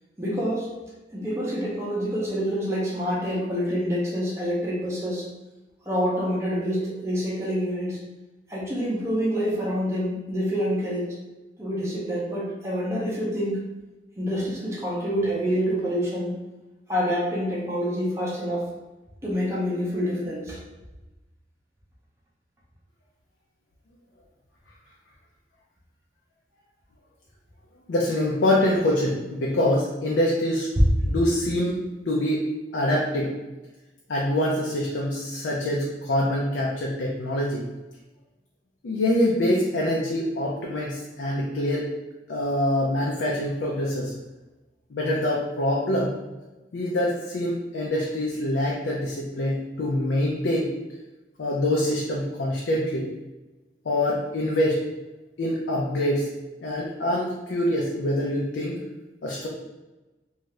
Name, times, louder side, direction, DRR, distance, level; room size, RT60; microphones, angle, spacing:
voice 1, 0.2-0.7 1.1-5.3 5.9-8.0 8.5-11.1 11.6-13.6 14.2-16.4 16.9-18.7 19.2-20.6 31.1-31.2, equal, 15° right, -6 dB, 0.5 m, -27 dB
voice 2, 27.9-30.7 31.0-32.5 32.7-33.3 34.1-37.6 38.8-41.9 42.3-44.1 44.9-46.1 46.7-50.7 51.4-53.1 53.8-54.8 55.4-56.3 56.6-58.8 59.2-59.5, left 1 dB, 80° left, -3 dB, 0.4 m, -25 dB
2.6 x 2.4 x 3.1 m, 1.1 s
head